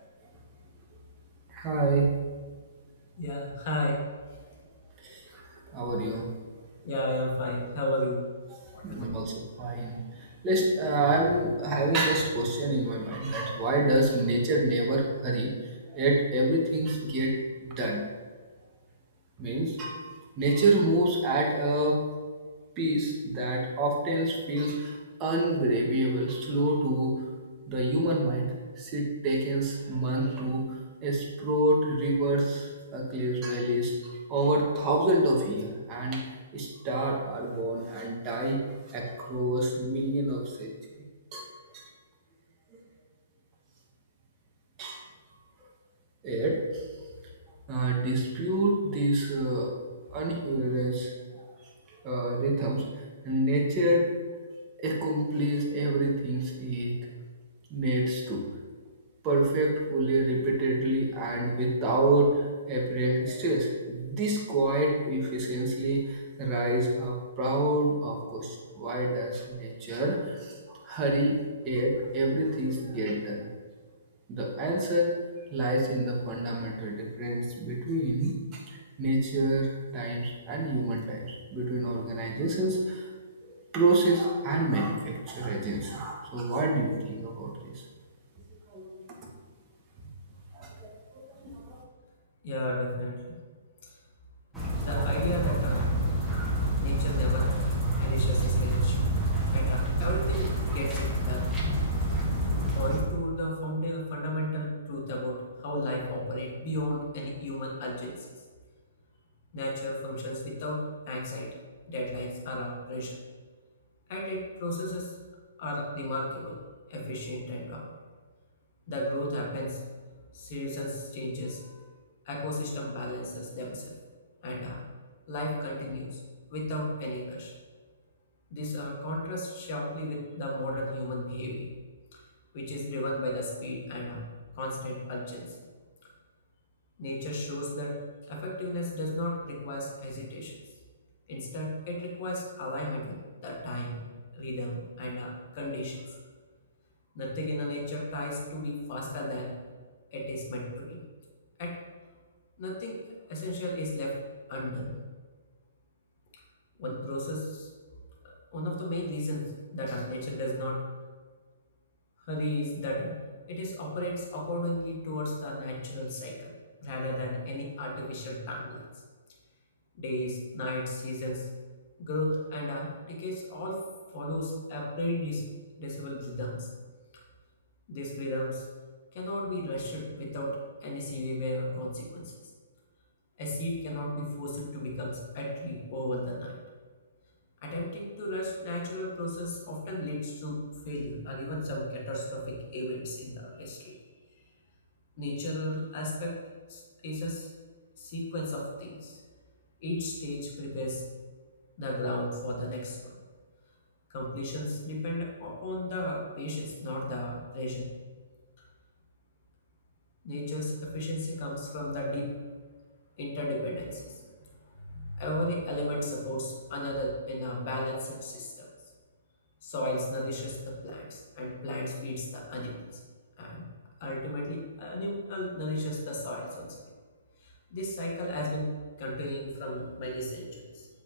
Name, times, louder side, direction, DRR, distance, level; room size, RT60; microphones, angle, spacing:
voice 1, 1.5-2.1 5.0-5.4 5.7-6.3 8.8-15.5 15.9-18.0 19.4-20.0 20.4-22.0 22.8-27.1 27.7-30.6 31.0-36.2 36.5-38.6 38.9-40.7 41.3-41.5 41.7-41.9 44.8-45.0 46.2-46.8 47.7-49.7 50.1-51.1 52.0-54.0 54.8-56.9 57.7-58.4 59.2-71.4 71.6-73.5 74.3-75.1 75.5-78.6 79.0-83.1 83.7-87.7 88.7-89.1 90.5-90.7 91.1-91.8, right 1 dB, 30° right, -2 dB, 1.6 m, -27 dB
voice 2, 3.2-4.0 6.8-8.3 8.7-9.2 92.4-93.4 93.8-94.0 94.8-96.0 96.8-99.2 99.5-101.5 102.0-102.2 102.7-108.4 109.5-111.6 111.9-113.2 114.1-115.2 115.6-116.6 116.9-117.9 118.9-119.8 120.3-121.7 122.2-123.9 124.4-124.8 125.3-126.2 126.5-127.5 128.5-131.7 132.1-132.2 132.5-134.3 134.5-135.6 137.0-138.0 138.2-140.6 141.3-144.1 144.3-146.2 147.1-149.5 150.1-151.0 151.6-151.8 152.6-153.0 153.3-154.2 154.5-155.0 156.8-157.7 158.2-160.8 162.2-163.2 163.5-166.5 166.8-168.8 170.0-171.5 172.0-173.8 174.1-175.4 175.8-176.7 177.9-178.7 179.1-182.3 183.4-186.5 187.6-193.9 195.2-196.4 196.7-197.5 198.0-199.2 199.8-201.0 201.8-203.1 204.1-207.9 208.6-208.7 210.2-212.3 213.2-214.2 214.8-218.7 219.6-223.0 223.4-223.7 224.0-226.8 227.4-228.7 229.0-230.9, left 1 dB, 45° left, -2 dB, 1.7 m, -34 dB
sound 1, 94.5-103.0, right 1 dB, 5° right, 1.6 m, -27 dB
7.7 x 4.9 x 2.9 m, 1.5 s
hypercardioid pair, 130°, 0 cm